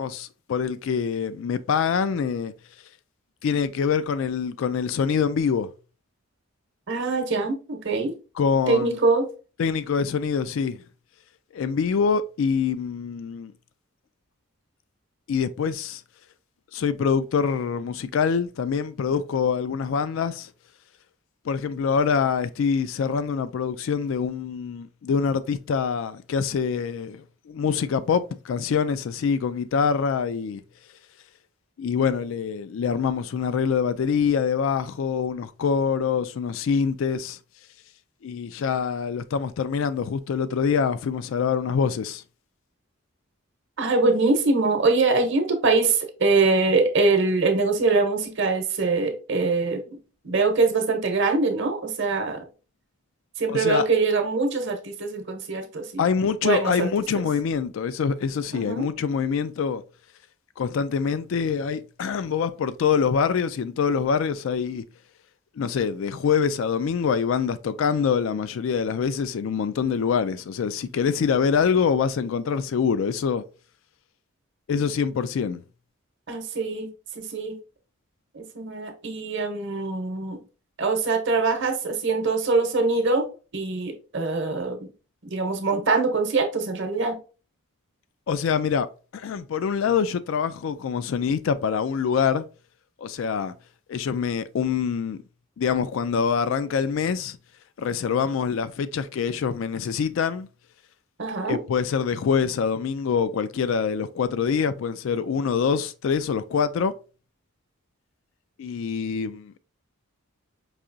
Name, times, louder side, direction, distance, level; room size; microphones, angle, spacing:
voice 1, 0.0-2.5 3.4-5.7 8.4-9.0 9.6-10.8 11.5-13.5 15.3-16.0 16.7-20.5 21.5-30.6 31.8-37.4 38.2-42.2 53.5-53.9 56.0-59.8 60.6-64.8 65.6-73.4 74.7-75.6 88.3-88.9 89.1-92.4 93.0-93.5 93.9-95.2 95.6-97.4 97.8-100.5 101.5-106.9 108.6-109.6, left 6 dB, 65° left, 0.3 m, -25 dB
voice 2, 6.9-8.1 8.7-9.3 43.8-49.8 50.2-52.4 53.4-56.0 56.4-56.9 57.1-57.2 58.5-58.9 76.3-77.6 78.3-80.4 80.8-83.3 83.5-84.8 85.2-87.2 101.2-101.6, right 3 dB, 55° right, 0.8 m, -23 dB
4.7 x 2.8 x 2.6 m
head